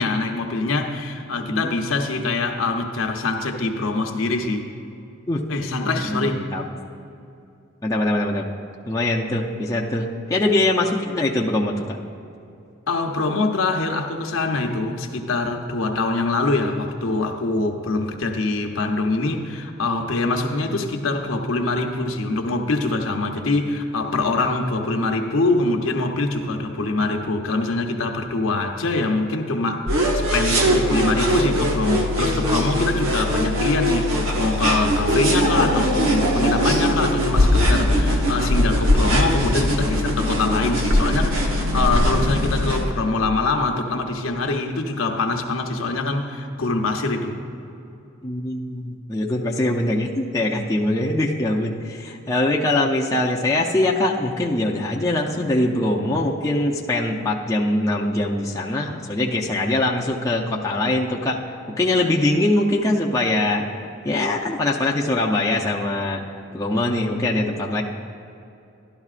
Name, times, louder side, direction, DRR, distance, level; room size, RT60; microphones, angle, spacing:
voice 1, 0.0-4.7 5.5-6.4 12.9-47.4, left 3 dB, 70° left, 3 dB, 0.8 m, -24 dB
voice 2, 5.8-6.6 7.8-8.5 8.9-12.0 17.5-17.6 48.2-61.4 61.8-63.6 64.0-66.2 66.5-67.8, left 1 dB, 15° left, -2 dB, 0.5 m, -22 dB
sound 1, 29.9-42.8, equal, 90° right, 1.2 m, -20 dB
12.0 x 12.0 x 2.4 m, 2.7 s
head